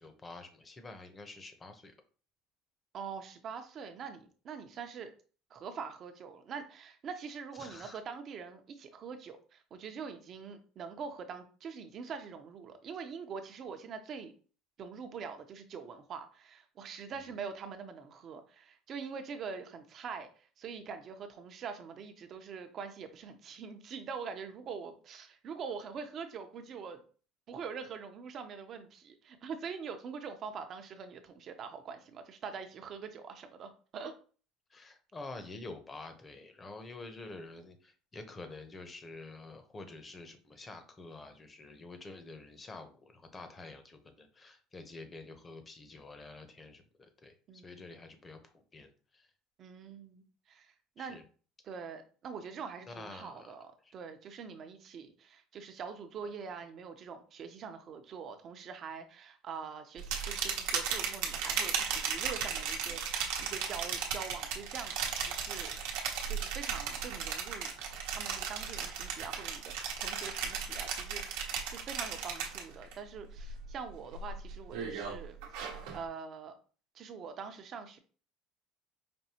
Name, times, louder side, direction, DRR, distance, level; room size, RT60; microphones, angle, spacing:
voice 1, 0.0-1.9 7.6-8.0 17.1-17.2 34.7-48.4 48.7-49.3 51.0-51.2 52.9-53.6 53.8-53.9, left 3 dB, 25° left, 7 dB, 0.8 m, -48 dB
voice 2, 2.9-5.1 5.5-14.3 14.8-27.0 27.5-34.1 47.5-47.9 49.6-51.2 51.6-65.7 66.3-67.7 68.1-75.4 75.9-76.5 76.9-78.0, right 6 dB, 45° right, 7 dB, 0.7 m, -44 dB
sound 1, 60.0-72.9 73.3-73.7 74.1-76.0, right 6 dB, 85° right, 0.9 m, -36 dB
5.2 x 2.6 x 2.9 m, 0.39 s
supercardioid pair, 110°, 0 cm